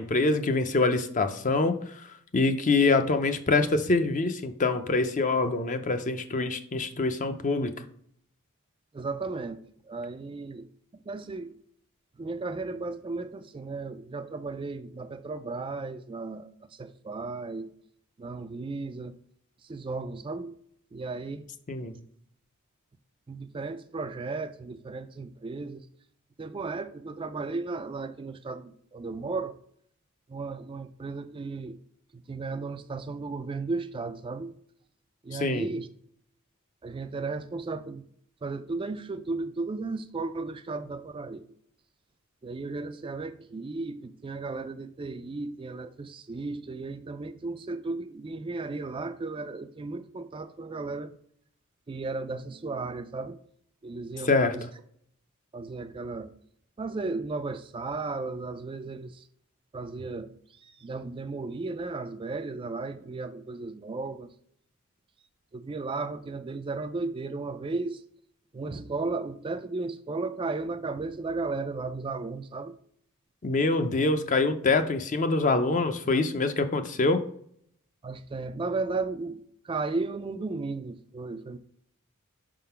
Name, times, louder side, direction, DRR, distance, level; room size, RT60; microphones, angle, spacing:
voice 1, 0.0-7.7 21.7-21.9 35.3-35.7 54.3-54.5 73.4-77.2, left 3 dB, 35° left, 9 dB, 0.6 m, -25 dB
voice 2, 8.9-10.7 11.1-11.6 12.2-17.7 18.2-19.2 19.6-20.6 20.9-21.5 23.3-25.9 26.4-29.5 30.3-31.8 32.1-34.5 35.2-35.9 36.8-38.0 38.4-41.5 42.4-51.1 51.9-53.4 53.8-54.6 55.5-56.3 56.8-59.3 59.7-64.3 65.5-68.0 68.5-72.8 78.0-81.6, right 3 dB, 25° right, 9 dB, 0.3 m, -35 dB
5.7 x 3.8 x 5.6 m, 0.65 s
head